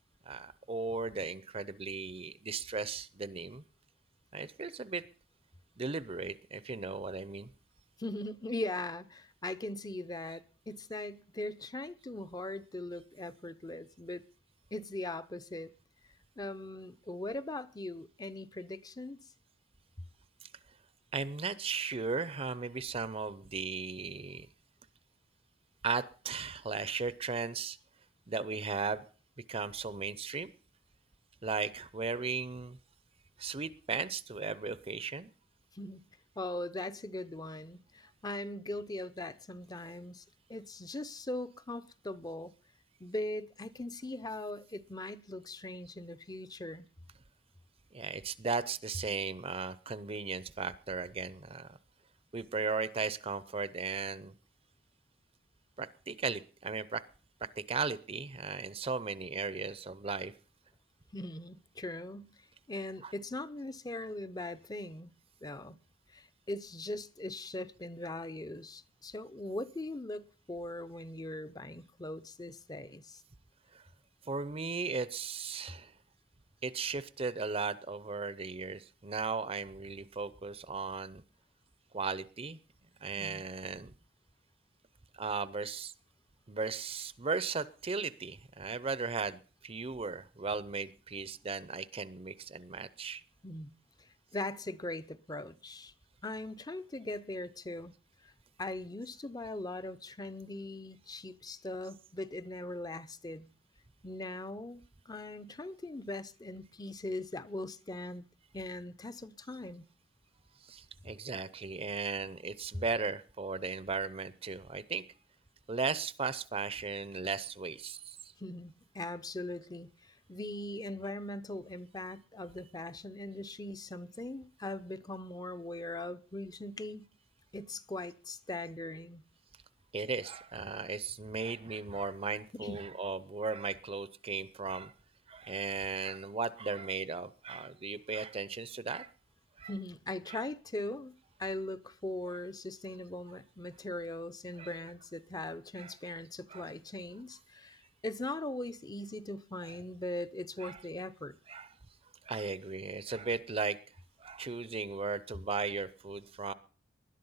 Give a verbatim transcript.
uh, or the incredibly distressed denim. Uh, It feels a bit deliberate, if you know what I mean. Yeah, I can see that. It's like they're trying too hard to look effortless, but it's the opposite. Um, what about you? Any predictions? I'm not sure. Uh, maybe some of the at leisure trends that we have become so mainstream, like wearing sweet pants to every occasion. Oh, that's a good one. I'm guilty of that sometimes. It's just so comfortable, but I can see how it might look strange in the future. Yeah, it's that's the same uh, convenience factor again. Uh, we prioritize comfort and practicality. I mean, prac- practicality uh, in so many areas of life. Mhm, true. And it's not necessarily a bad thing, though. It's just a shift in values. So, what do you look for when you're buying clothes these days? For me, it's it's shifted a lot over the years. Now I'm really focused on quality Mhm. and uh, vers- vers- versatility. I'd rather had fewer well-made pieces than I can mix and match. Mhm. That's a great approach. I'm trying to get there too. I used to buy a lot of trendy, cheap stuff, but it never lasted. Now I'm trying to invest in pieces that will stand and test of time. Exactly, and it's better for the environment too. I think less fast fashion, less waste. Mhm. Absolutely. The environmental impact of the fashion industry is something I've become more aware of recently. It's quite staggering. It is. Uh, it's made me more mindful of where my clothes came from and what they're made of. Uh, do you pay attention to that? Mhm. I try to. I look for sustainable ma- materials and brands that have transparent supply chains. It's not always easy to find, but it's worth the effort. I agree. It's a bit like choosing where to buy your food from.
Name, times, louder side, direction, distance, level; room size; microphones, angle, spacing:
voice 1, 0.3-3.6 4.3-5.0 5.8-7.5 21.1-24.5 25.8-27.8 28.3-29.0 29.5-30.5 31.4-32.8 33.4-35.3 47.9-51.8 52.3-54.3 55.8-57.0 57.4-60.3 63.0-63.1 73.7-73.8 74.3-75.9 76.6-81.2 81.9-82.6 83.0-83.9 85.2-85.9 86.5-93.2 110.6-115.0 115.7-118.2 129.9-134.9 135.3-139.1 139.6-139.8 140.3-140.4 142.3-142.4 143.3-143.4 144.6-144.8 145.8-146.0 146.5-146.7 149.6-149.8 150.6-150.9 151.5-151.7 152.2-153.8 154.2-156.5, right 4 dB, 35° right, 0.6 m, -36 dB
voice 2, 8.0-14.2 14.7-15.7 16.4-19.2 35.7-36.0 36.4-40.2 40.5-42.5 43.0-46.8 61.1-62.3 62.7-65.1 65.4-65.8 66.1-73.2 83.2-83.4 93.4-93.7 94.0-95.9 96.2-97.9 98.2-98.3 98.6-103.5 104.0-108.3 108.5-109.8 118.4-127.1 127.5-129.2 132.5-132.9 139.7-141.1 141.4-151.4, left 2 dB, 20° left, 0.7 m, -40 dB
20.0 x 11.5 x 5.6 m
head